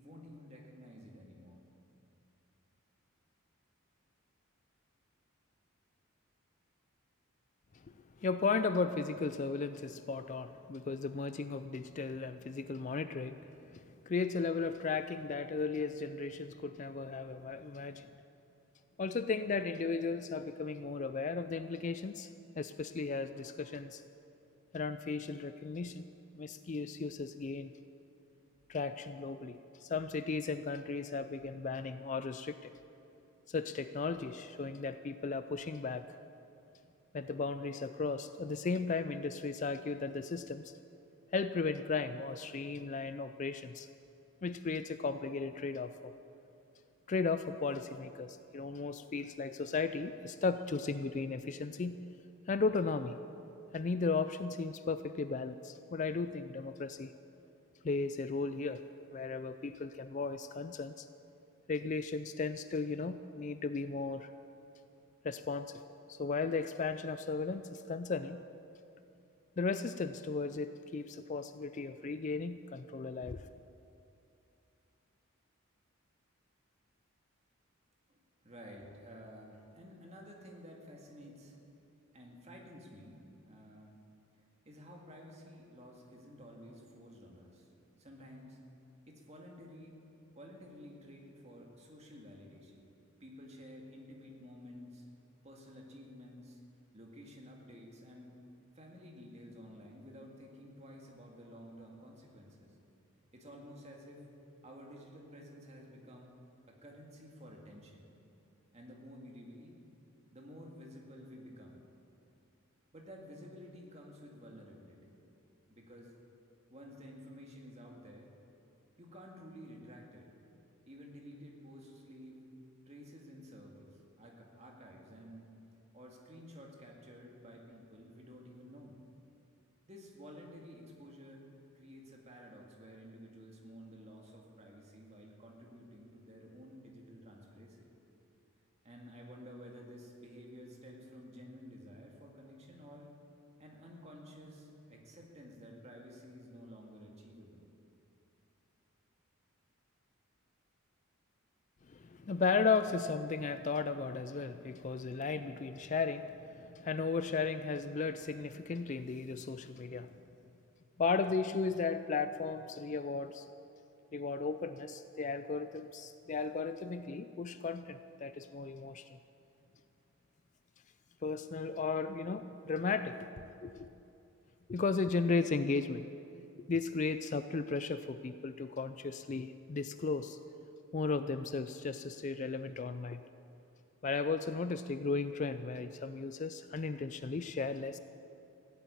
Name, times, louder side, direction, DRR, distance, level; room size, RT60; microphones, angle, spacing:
voice 1, 0.0-1.7 78.1-78.2 78.4-81.6 82.1-84.0 84.7-87.7 88.0-88.6 89.1-90.1 90.3-92.8 93.2-95.1 95.4-96.6 96.9-98.4 98.7-102.8 103.3-104.2 104.6-106.3 106.7-108.1 108.7-109.8 110.3-111.8 112.9-115.1 115.7-116.1 116.7-118.3 119.0-120.3 120.9-122.5 122.9-125.5 125.9-129.0 129.9-131.4 131.7-137.9 138.8-143.1 143.6-147.6, equal, 30° right, 0 dB, 2.1 m, -52 dB
voice 2, 8.2-13.4 13.7-18.1 19.0-22.3 22.6-24.0 24.7-26.0 26.3-27.7 28.7-32.7 33.5-36.0 37.1-40.7 41.3-43.9 44.4-46.1 47.1-52.0 52.5-53.2 53.7-57.1 57.8-58.8 59.1-61.1 61.7-64.3 65.2-65.8 66.1-68.4 69.6-73.5 151.9-160.1 161.0-163.5 164.1-169.1 171.2-173.3 173.6-173.9 174.7-176.0 176.7-180.4 180.9-183.2 184.0-188.0, left 4 dB, 35° left, 11 dB, 0.3 m, -35 dB
15.5 x 8.5 x 9.5 m, 2.7 s
head